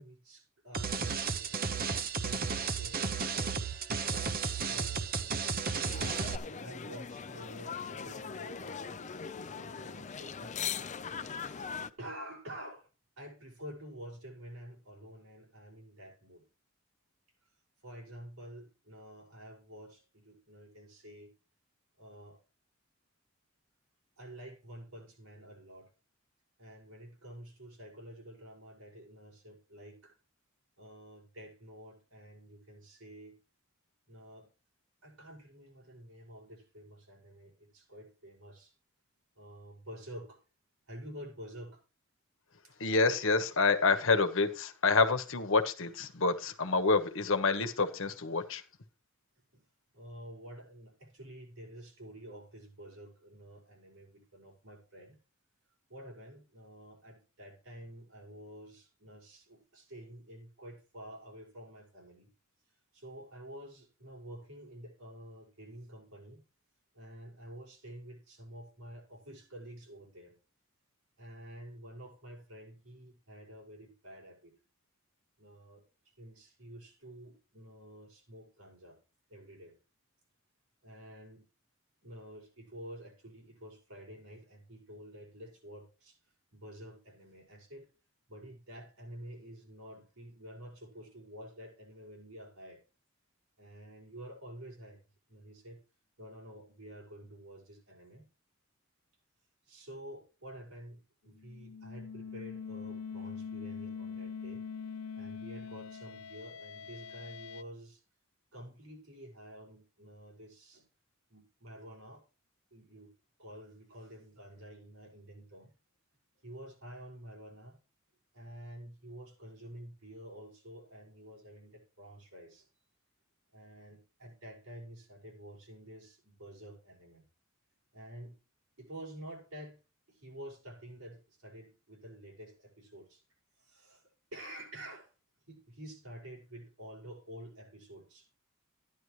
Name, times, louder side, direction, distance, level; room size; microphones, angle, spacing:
voice 1, 0.0-3.7 4.4-5.7 6.4-9.0 9.5-12.9 13.2-16.4 17.4-17.5 17.8-21.3 22.0-22.4 24.2-25.9 26.6-30.1 30.8-33.3 34.1-34.5 35.0-38.7 39.4-40.4 40.9-41.8 42.6-42.8 49.5-49.6 49.9-55.2 55.9-62.3 62.9-66.4 66.9-70.3 71.2-74.5 75.4-79.0 79.3-79.7 80.8-81.4 82.0-86.2 86.5-87.9 88.3-92.8 93.6-95.0 95.3-95.8 96.2-98.3 99.7-104.6 105.1-108.0 108.5-110.8 111.3-112.2 112.7-113.1 113.4-115.7 116.4-117.8 118.3-122.7 123.5-127.3 127.9-128.3 128.8-129.8 130.1-133.2 133.6-134.0 134.3-135.1 135.5-138.3, equal, 90° right, 6.0 m, -49 dB
sound 1, 0.7-6.4, right 5 dB, 45° right, 0.9 m, -33 dB
sound 2, 5.8-11.9, left 6 dB, 35° left, 0.5 m, -40 dB
voice 2, 42.8-48.6, left 4 dB, 65° left, 1.2 m, -28 dB
sound 3, 101.3-107.6, left 6 dB, 85° left, 0.6 m, -43 dB
14.0 x 10.5 x 3.2 m
head